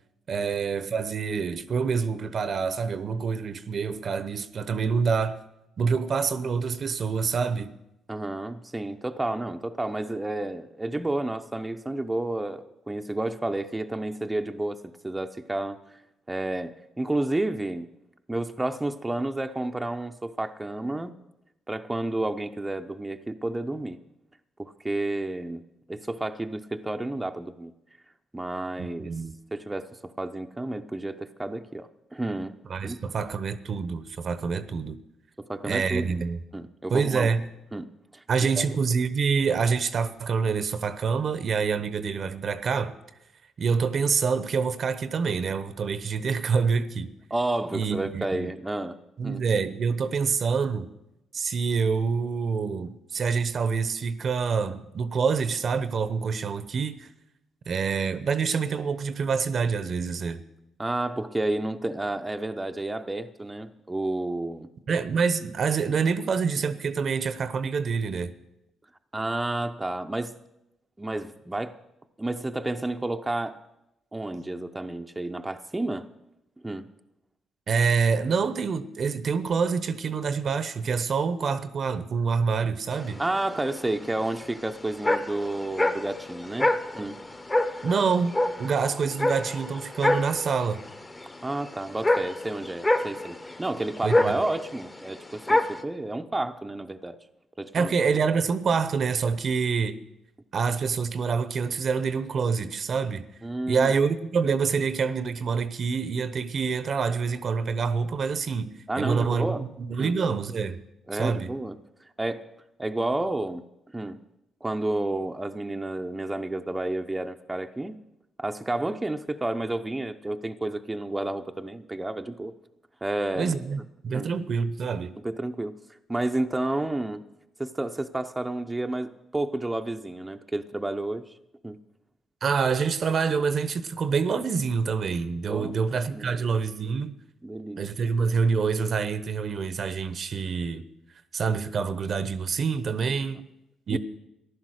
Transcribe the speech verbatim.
É, fazer, tipo, eu mesmo preparar, sabe, alguma coisa pra gente comer, eu ficar nisso, pra também não dar uma preocupação pra outras pessoas, sabe? Aham, sim, total, não, total. Mas é, é de boa, nossos amigos são de boa com isso. Igual eu te falei, aqui também seria de boa se precisasse ficar. é, Inclusive, meus próximos planos é comprar um sofá-cama para quando alguém quiser dormir aqui, poder dormir. Porque esse sofá aqui do escritório não dá para dormir. Mas Uhum. se eu tivesse um sofazinho cama, ele podia ter ficado aqui, ó. Mas sofá-cama é tudo, sofá-cama é tudo. Sofá-cama é tudo. Hum, Eu vou Pois arrumar. é. Hum. A gente, inclusive, a gente tá ficando nesse sofá-cama, e aí a amiga dele vai vir pra cá, e eu tô pensando, porque eu vou ficar aqui também, né? Eu tô meio que de intercâmbio aqui. Óbvio que você vai ficar E, aí. Ah, pois hum. é, eu tô pensando se eu, se a gente talvez fica no closet, sabe? Coloca um colchão aqui, é, pra gente também ter um pouco de privacidade às vezes, né? Ah, porque aí não tem. Ah, é verdade, aí é aberto, né? O... É, mas às ve- não é nem por causa disso, é porque também a gente ia ficar com a amiga dele, né? Ah, tá. Mas, mas vai. Mas você tá pensando em colocar onde exatamente? Aí na parte de cima? Hum. É, não, tem, um- esse- tem um closet aqui no andar de baixo, que é só um quarto com, a- com um armário, sabe? Ah, tá, eu sei, que é onde fica as coisinhas do, do gatinho, né? Hum. Não, o ga- as coisas do gatinho estão ficando na sala. Ah, tá, bota fé, eu sei onde é, sei, sei. Não, aquele Pois quarto lá é é. ótimo. É tipo assim, super. É um quarto, né, na verdade, É porque praticamente. ele era pra ser um quarto, né? Só que as pessoas que moravam aqui antes fizeram dele um closet, sabe? E aí o Hum. único problema seria que a menina que mora aqui ia ter que entrar lá de vez em quando pra pegar roupa, mas assim, Ah, eu e meu não, de namorado boa. não Hum. ligamos, é, É, de sabe? boa. É, é igual hum, quando as meninas, minhas amigas da Bahia vieram ficar aqui. Elas ficavam aqui no escritório, mas eu vinha, eu tenho coisa aqui no guarda-roupa também, pegava de boa. Pois É, é, bem hum, tranquilo, sabe? super tranquilo. Mas então, vocês tão- vocês passaram um dia mais pouco de lovezinho, né? Porque ele trabalhou hoje. Hum. Ah, a gente trabalhou, mas a gente ficou bem lovezinho também. Deu, deu Oh, pra ficar de lovezinho. A gente delícia. teve umas reuniões, mas aí entre reuniões a gente, sabe, ficava grudadinho assim também.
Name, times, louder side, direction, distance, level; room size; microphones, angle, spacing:
voice 1, 0.3-5.4 5.8-7.7 28.8-29.3 32.7-35.0 35.6-36.4 36.9-37.4 38.3-42.9 43.6-47.1 47.7-48.5 49.2-50.9 51.3-57.1 57.7-60.4 64.9-68.3 77.7-83.2 87.8-90.8 94.0-94.4 97.7-100.0 100.5-103.3 103.7-108.7 109.0-110.8 111.2-111.5 123.3-125.1 132.4-137.2 137.8-140.8 141.3-143.4 143.9-144.0, right 5 dB, 50° right, 0.8 m, -26 dB
voice 2, 8.1-15.8 16.3-17.9 18.3-21.2 21.7-24.0 24.6-25.6 25.9-27.7 28.3-29.1 29.5-33.0 35.4-36.2 36.5-37.4 37.7-38.2 38.6-38.7 47.3-49.0 49.2-49.4 60.8-64.7 69.1-70.3 71.0-71.8 72.2-73.6 74.1-76.1 76.6-76.9 83.2-87.2 91.4-97.2 97.6-97.9 103.4-104.0 108.9-109.6 110.0-110.1 111.1-111.8 112.2-112.5 112.8-113.6 113.9-114.2 114.6-118.0 118.4-122.5 123.0-123.5 124.1-124.3 125.2-125.8 126.1-127.2 127.6-131.3 131.6-131.8 135.5-135.7 136.1-136.4 137.4-137.8 143.9-144.0, right 2 dB, 15° right, 0.7 m, -31 dB
sound 1, 82.9-95.8, left 1 dB, 20° left, 1.1 m, -28 dB
14.5 x 11.0 x 6.4 m
cardioid pair, 90°, 0 cm